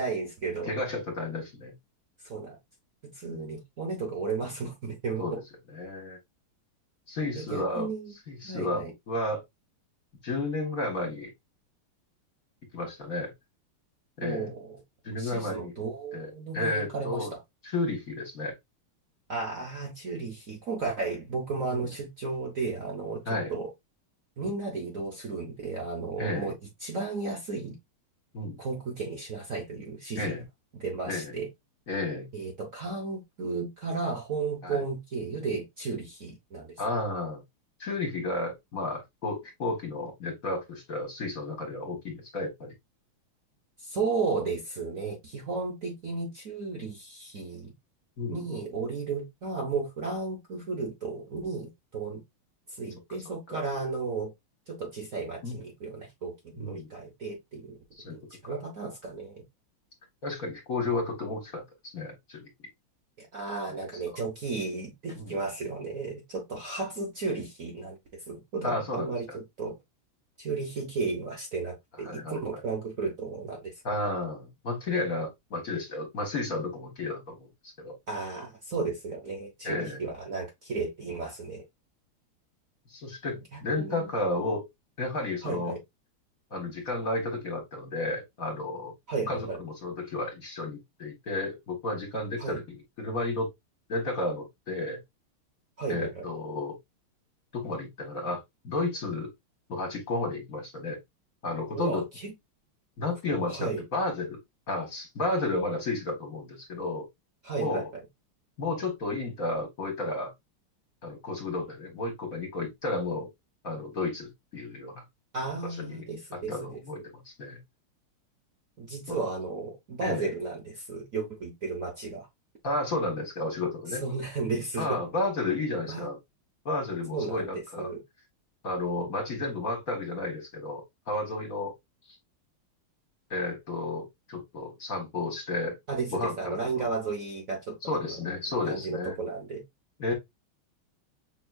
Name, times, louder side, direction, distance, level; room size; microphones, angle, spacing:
voice 1, 0.0-0.7 2.2-2.6 3.0-5.4 7.3-8.1 8.4-8.9 14.2-14.8 15.2-17.4 19.3-23.7 24.4-26.5 26.8-27.8 28.6-30.3 30.7-31.5 32.3-36.7 43.8-47.7 48.3-52.2 52.8-54.3 54.7-57.8 58.1-59.4 63.2-69.8 70.4-73.7 78.1-81.6 83.3-84.1 85.4-85.8 89.1-89.6 92.4-92.6 95.8-96.3 101.7-102.3 103.3-103.8 107.4-108.0 115.3-117.0 118.8-122.3 124.0-125.0 125.9-126.1 127.1-128.0 135.9-138.2 138.6-139.6, right 4 dB, 50° right, 1.1 m, -34 dB
voice 2, 0.7-1.7 5.2-5.4 5.7-6.2 7.1-7.9 8.3-9.4 10.2-11.3 12.7-13.3 14.2-14.5 15.0-15.7 16.1-17.3 17.6-18.5 21.7-21.9 23.3-23.5 26.2-26.5 28.3-28.6 30.2-30.4 31.1-31.3 31.9-32.3 34.6-34.8 36.8-37.4 37.8-42.7 48.2-48.4 53.5-53.6 55.4-55.6 56.6-56.9 58.0-58.2 58.5-58.6 60.2-62.4 63.7-63.8 65.1-65.4 68.6-69.4 72.0-72.6 73.8-77.9 79.6-80.0 82.9-84.6 85.0-85.7 86.5-88.9 89.3-93.5 93.9-95.0 95.9-96.8 97.5-99.3 99.7-101.0 101.4-102.0 103.0-104.4 104.7-107.1 107.6-107.9 108.6-110.3 111.0-113.3 113.6-115.0 115.8-116.0 116.3-117.6 119.1-119.2 120.0-120.3 122.6-124.0 124.8-126.2 126.6-127.9 128.6-131.7 133.3-135.8 136.1-136.9 137.8-139.2 140.0-140.1, left 2 dB, 45° left, 1.5 m, -32 dB
6.2 x 3.0 x 2.3 m
omnidirectional pair, 2.4 m